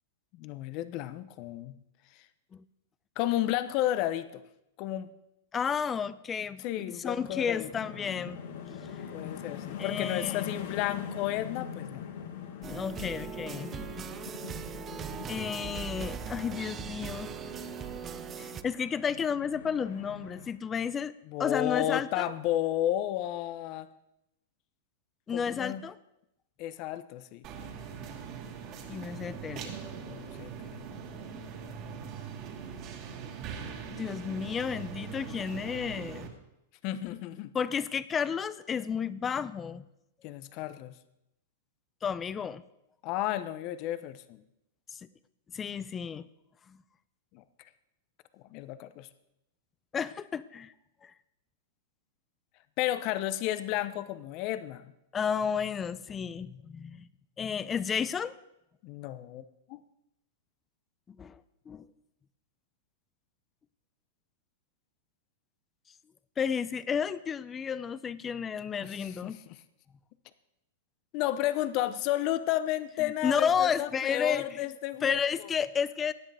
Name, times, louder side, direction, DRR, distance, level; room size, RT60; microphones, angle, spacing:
voice 1, 0.4-1.8 3.2-4.4 4.8-5.1 6.6-7.7 9.1-12.0 21.3-23.9 25.3-25.8 26.6-27.4 30.0-31.0 36.8-37.5 40.2-40.9 43.0-44.4 47.3-47.4 48.5-49.1 52.8-54.9 58.8-59.8 68.8-69.6 71.1-75.3, left 13 dB, 45° left, 13 dB, 0.9 m, -32 dB
voice 2, 5.5-8.4 9.8-10.4 12.7-13.9 15.3-17.3 18.4-21.1 21.4-22.3 25.3-25.9 28.9-29.8 33.9-36.3 37.5-39.8 42.0-42.6 44.9-45.1 45.5-46.2 46.7-46.8 49.9-50.7 51.0-51.1 55.1-57.1 57.4-58.4 61.1-61.4 61.7-61.9 66.4-69.4 73.0-74.7 75.0-76.1, left 7 dB, 20° left, 16 dB, 0.7 m, -32 dB
sound 1, 7.1-20.5, left 7 dB, 65° left, 2.1 m, -43 dB
sound 2, 12.6-18.6, right 8 dB, 25° right, 0.7 m, -40 dB
sound 3, 27.4-36.3, right 6 dB, 45° right, 2.5 m, -41 dB
17.5 x 10.5 x 3.5 m, 0.85 s
hypercardioid pair, 110°, 0 cm